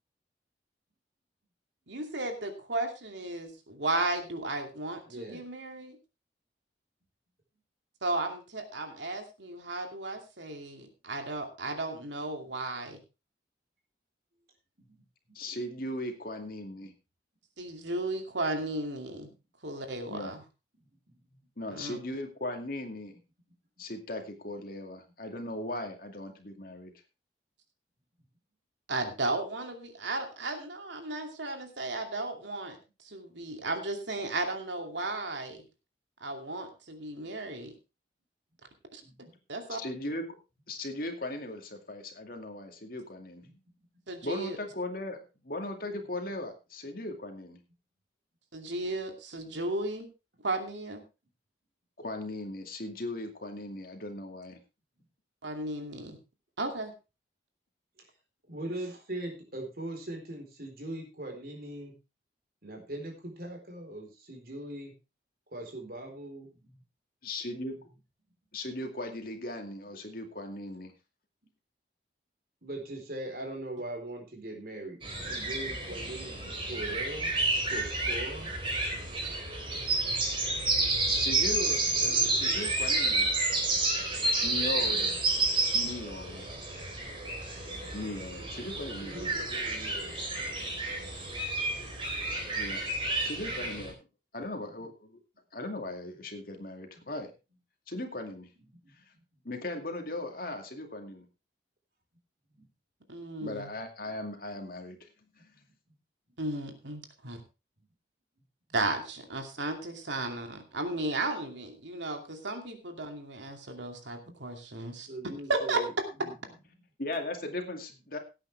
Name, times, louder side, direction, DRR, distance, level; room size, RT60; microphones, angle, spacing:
voice 1, 1.9-6.0 8.0-13.0 17.6-19.3 19.6-20.4 21.7-22.0 28.9-32.8 33.0-35.6 36.2-37.7 38.9-39.0 39.5-39.8 44.1-44.6 48.5-50.1 50.4-51.0 55.4-56.2 56.6-56.9 103.1-103.7 106.4-107.4 108.7-115.1 115.5-115.8, right 2 dB, 75° right, 5 dB, 2.6 m, -34 dB
voice 2, 5.1-5.4 14.8-14.9 20.8-21.5 39.0-39.3 43.4-43.6 58.0-58.1 58.5-61.9 62.6-64.9 65.5-66.8 72.6-76.4 76.6-77.4 77.7-78.5 80.4-80.7 84.8-85.2 87.0-87.4 89.0-90.2 92.4-92.6 97.0-97.1 98.8-99.0 102.5-102.7 105.5-105.7 114.3-114.4 115.1-115.9 116.2-116.3, right 1 dB, 50° right, 3 dB, 4.2 m, -41 dB
voice 3, 15.3-16.9 20.1-20.3 21.6-23.1 23.8-26.9 39.8-40.3 40.7-43.5 44.2-47.6 52.0-54.6 67.2-67.8 68.5-70.9 81.0-83.4 84.4-85.1 85.7-86.5 87.9-89.3 92.6-92.8 93.2-93.9 94.3-95.2 95.5-97.3 97.9-98.5 99.4-101.2 103.4-105.1 105.4-105.5 117.0-118.2, left 1 dB, 50° left, 4 dB, 2.3 m, -38 dB
sound 1, 75.0-93.9, right 2 dB, 25° right, 4.1 m, -30 dB
17.0 x 9.0 x 3.4 m, 0.28 s
head